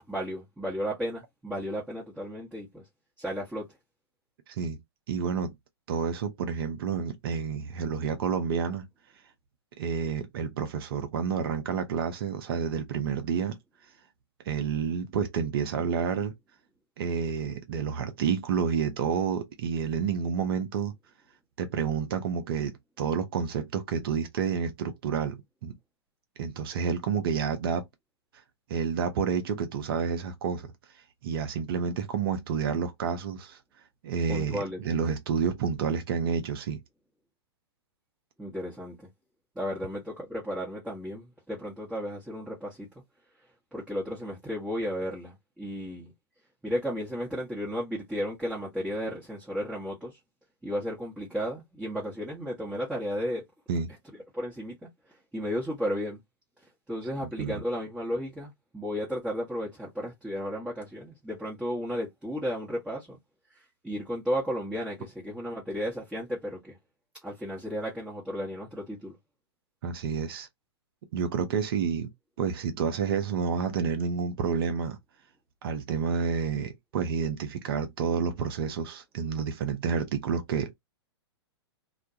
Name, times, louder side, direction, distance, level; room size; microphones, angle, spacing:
voice 1, 0.1-2.8 3.2-3.6 34.3-34.8 38.4-39.1 39.5-42.9 43.7-46.1 46.6-50.2 50.6-53.4 54.3-56.2 56.9-63.2 63.5-66.8 67.2-69.2, equal, 5° right, 0.9 m, -34 dB
voice 2, 5.1-5.5 5.9-8.9 9.8-13.6 14.5-16.3 17.0-20.9 21.6-25.7 26.4-27.9 28.7-30.7 31.2-33.6 34.0-36.8 53.7-53.9 57.2-57.6 69.8-70.5 71.1-72.1 72.4-75.0 75.6-80.7, right 6 dB, 55° right, 0.6 m, -29 dB
2.2 x 2.1 x 2.7 m
figure-of-eight pair, 105°, 14 cm